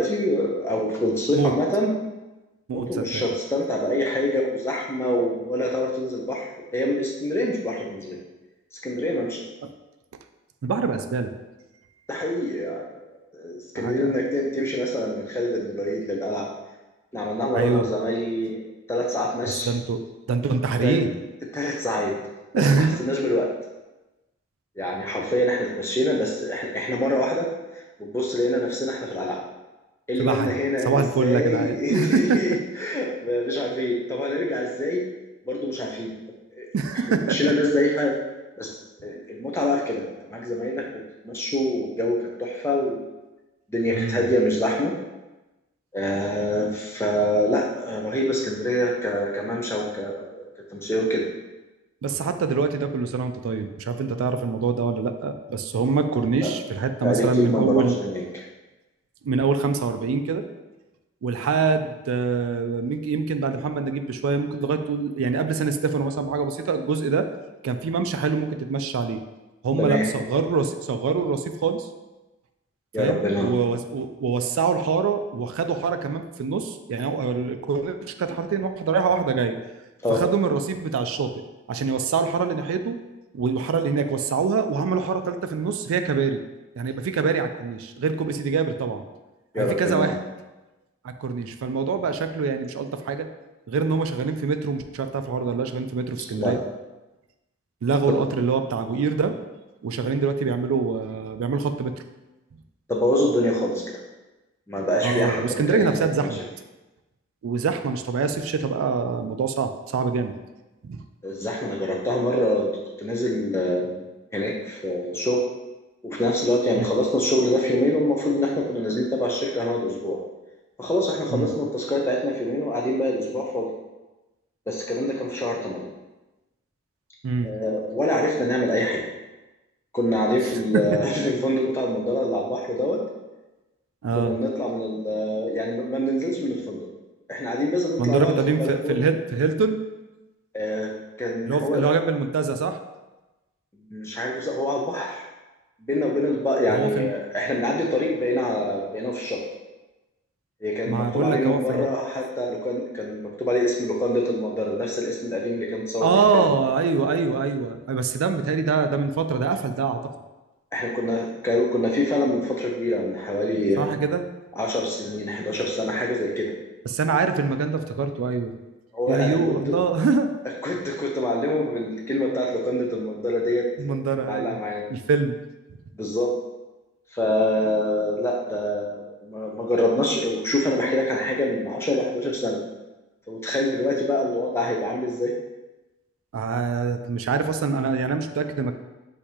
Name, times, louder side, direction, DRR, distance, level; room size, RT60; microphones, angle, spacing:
voice 1, 0.0-1.9 2.7-6.5 6.7-8.2 8.8-9.4 12.1-16.5 17.1-18.6 18.9-19.7 20.8-21.0 21.5-22.1 22.5-23.5 24.8-27.5 28.0-29.4 30.1-35.0 35.5-36.1 36.5-36.7 37.3-38.1 38.6-38.7 39.0-40.8 41.2-43.0 43.7-44.9 45.9-51.2 56.4-56.5 57.0-58.5 69.8-70.1 72.9-73.5 80.0-80.2 89.5-90.2 96.3-96.6 98.1-98.2 102.9-103.8 104.7-105.9 106.2-106.3 111.2-114.1 114.3-115.4 116.0-120.2 120.8-123.7 124.7-125.9 127.4-129.1 129.9-133.0 134.1-136.8 137.3-139.1 140.5-140.9 141.2-141.8 143.8-145.3 145.8-149.4 150.6-156.5 160.7-163.8 164.6-166.5 168.9-169.4 169.7-169.8 170.6-174.9 175.9-176.3 177.1-182.6 183.3-185.3, left 1 dB, 10° left, -2 dB, 0.6 m, -25 dB
voice 2, 2.7-3.2 10.6-11.3 13.8-14.1 17.5-17.8 19.5-20.0 20.3-21.1 22.5-23.0 30.2-30.5 30.8-32.6 36.7-37.5 43.9-44.3 52.0-58.0 59.2-60.4 61.2-67.3 67.6-69.2 69.6-71.9 73.0-79.6 80.1-81.4 81.7-83.0 83.3-86.4 86.8-89.0 89.6-90.1 91.0-93.3 93.7-96.6 97.8-99.4 99.8-101.9 105.0-106.4 107.4-110.3 110.8-111.0 116.8-116.9 121.3-121.5 127.2-127.5 130.7-130.8 131.2-131.3 134.0-134.3 138.0-139.8 141.5-142.8 146.7-147.1 150.8-151.9 156.0-160.0 163.8-164.3 166.9-168.6 169.1-170.3 173.8-174.6 174.9-175.4 186.3-188.7, right 5 dB, 80° right, 8 dB, 0.3 m, -24 dB
6.5 x 2.7 x 2.9 m, 1.0 s
head